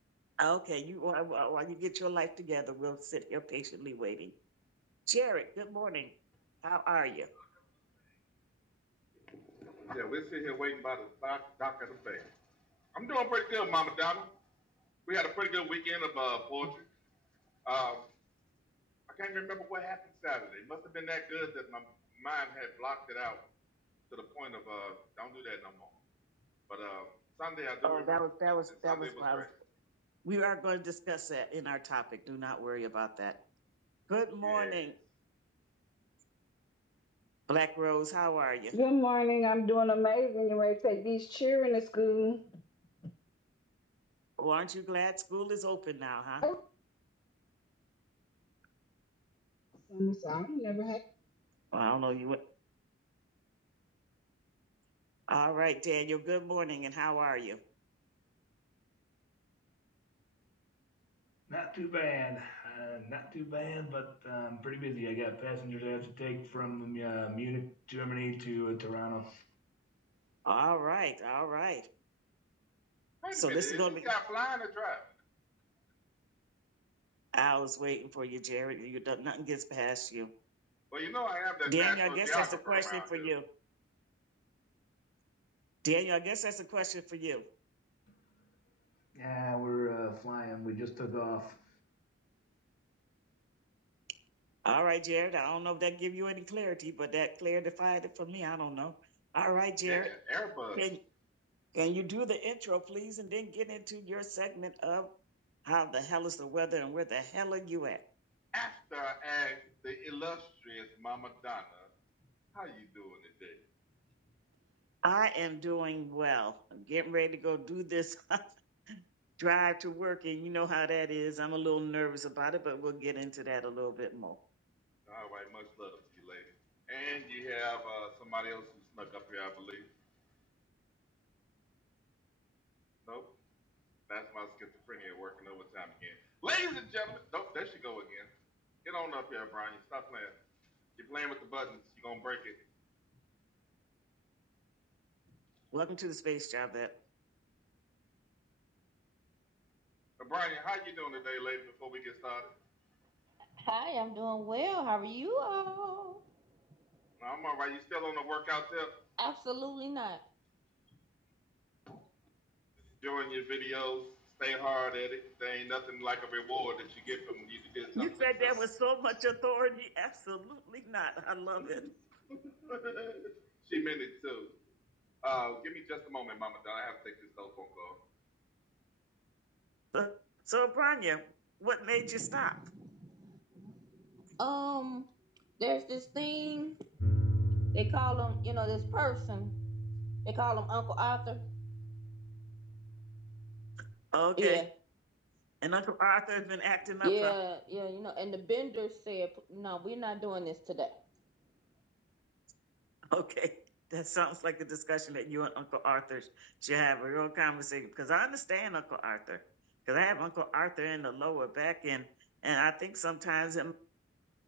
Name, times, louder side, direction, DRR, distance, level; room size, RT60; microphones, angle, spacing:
voice 1, 0.4-4.3 5.1-6.1 6.6-7.3 27.8-29.4 30.2-33.3 34.1-34.9 37.5-38.7 44.4-46.4 51.7-52.4 55.3-57.6 70.4-71.8 73.3-74.0 77.3-80.3 81.7-83.4 85.8-87.4 94.6-98.9 99.3-100.1 100.8-101.0 101.7-105.1 105.6-108.0 115.0-118.4 118.9-119.0 119.4-124.4 145.7-146.9 167.9-171.8 179.9-180.1 180.5-181.2 181.6-182.5 194.1-194.6 195.6-197.3 203.1-203.5 203.9-209.4 209.9-212.1 212.4-213.7, right 4 dB, 85° right, 14 dB, 0.9 m, -33 dB
voice 2, 9.3-12.4 12.9-14.3 15.1-16.8 17.6-18.1 19.2-20.0 20.2-21.9 22.1-23.4 24.1-25.9 26.7-27.1 27.4-28.0 28.9-29.5 34.4-34.8 73.2-75.0 80.9-83.3 99.9-100.8 108.5-109.6 109.8-111.9 112.5-113.6 125.1-126.4 126.9-128.7 128.9-129.8 133.1-133.2 134.1-136.1 136.4-138.3 138.8-140.3 141.1-142.5 150.2-152.5 157.2-158.9 161.9-162.0 163.0-164.1 164.4-168.5 171.6-171.9 172.3-173.3 173.7-174.5 175.2-177.9, left 1 dB, 5° left, 1 dB, 2.8 m, -39 dB
voice 3, 38.7-42.4 46.4-46.5 49.9-51.0, left 2 dB, 25° left, 10 dB, 0.6 m, -29 dB
voice 4, 61.5-67.6 67.9-69.4 89.1-91.5, left 1 dB, 50° left, 4 dB, 3.9 m, -37 dB
voice 5, 153.6-156.2 159.2-160.2 183.0-183.7 184.4-185.1 185.6-186.8 187.7-189.5 190.3-191.4 194.4-194.7 197.0-200.9, right 2 dB, 20° right, 10 dB, 0.6 m, -36 dB
sound 1, 187.0-193.9, right 1 dB, 65° left, 7.8 m, -36 dB
29.5 x 10.0 x 2.8 m, 0.36 s
head